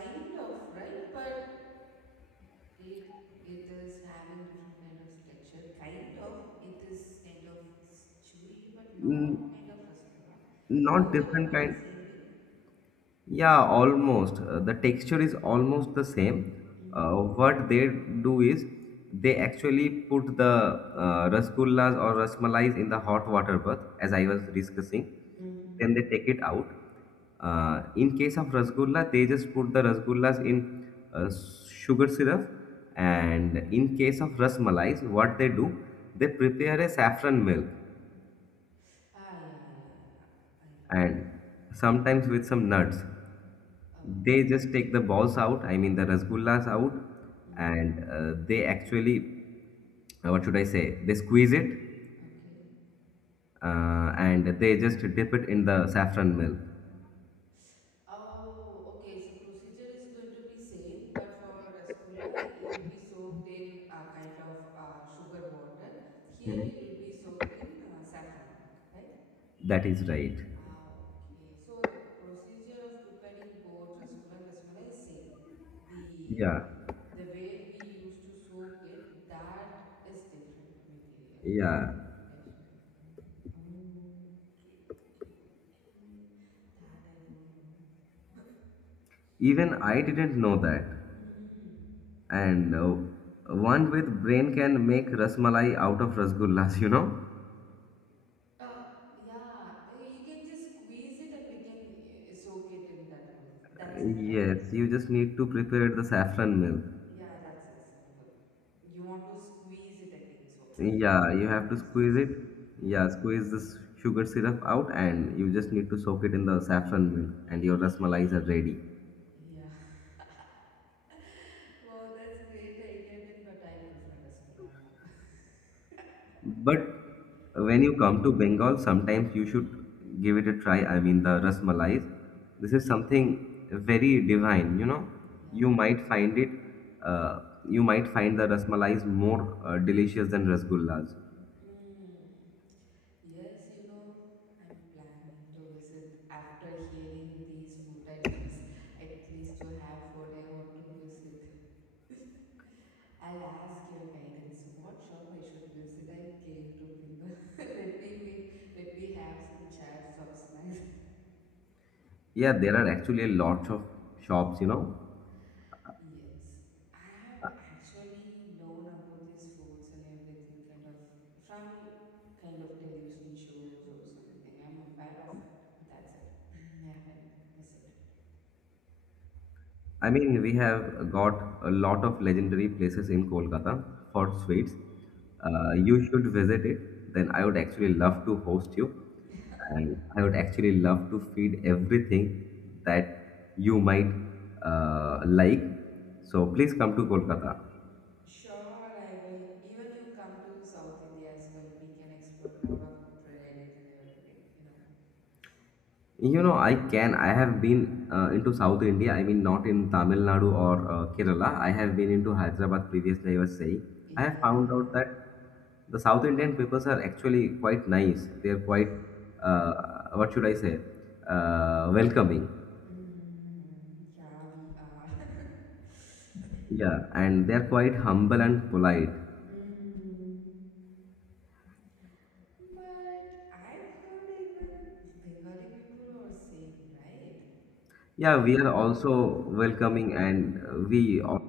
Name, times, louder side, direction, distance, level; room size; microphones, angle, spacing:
voice 1, 0.0-1.5 2.8-3.0 3.4-12.2 16.8-17.2 25.4-26.1 38.8-40.1 40.6-41.0 41.7-42.1 43.9-44.1 44.4-44.7 47.4-47.8 52.2-52.6 57.5-68.6 68.9-69.1 70.5-71.1 71.3-75.2 75.8-76.5 77.1-79.7 80.0-81.8 82.2-84.3 84.6-84.9 85.2-85.5 85.9-87.9 88.3-88.5 89.3-89.4 91.1-91.9 98.6-98.9 99.2-104.4 107.1-108.3 108.8-110.7 111.0-111.3 111.8-112.1 112.8-113.0 119.3-120.6 121.1-126.1 127.3-127.6 135.4-135.9 141.6-142.4 142.8-144.3 144.6-151.6 152.1-161.0 162.3-162.5 164.4-164.6 165.3-166.6 166.9-171.9 172.4-175.4 175.8-176.0 176.5-177.2 177.5-177.8 185.7-185.9 189.3-189.9 198.2-204.8 205.4-205.6 214.1-214.9 218.6-218.9 222.9-225.5 225.8-226.8 227.2-227.3 229.5-230.5 231.9-237.3 238.3-239.1 239.8-240.1 241.1-241.4, right 1 dB, 60° right, 4.1 m, -47 dB
voice 2, 9.0-9.5 10.7-11.7 13.3-16.5 16.9-18.7 19.1-25.1 25.8-26.7 27.4-30.8 31.1-32.5 33.0-35.8 36.1-37.7 40.9-41.4 41.7-43.2 44.0-47.1 47.6-49.4 50.2-51.9 53.6-56.7 62.2-62.8 63.3-63.4 66.5-66.6 69.6-70.5 76.3-76.7 81.4-82.0 89.4-91.0 92.3-93.2 93.5-97.3 104.0-106.9 110.8-112.5 112.8-113.7 114.0-118.8 124.6-124.7 126.5-127.0 127.5-132.1 132.6-133.4 133.7-135.1 135.5-136.6 137.0-141.1 162.4-163.8 164.3-165.0 165.8-165.9 167.4-167.5 180.0-184.8 185.4-186.9 187.1-188.9 189.7-192.4 192.7-193.2 193.6-194.3 194.6-195.9 196.3-197.6 202.6-202.8 206.2-213.8 214.2-215.2 215.9-219.0 219.4-220.8 221.3-222.6 226.3-226.4 226.7-229.2 238.2-241.4, left 7 dB, 25° left, 0.3 m, -26 dB
sound 1, 224.6-225.2 226.5-227.0 227.9-228.6 229.1-229.2 229.9-230.3 232.7-232.9 234.6-235.1 236.2-236.6, left 7 dB, 70° left, 1.0 m, -47 dB
18.0 x 9.6 x 5.1 m
figure-of-eight pair, 90°, 0 cm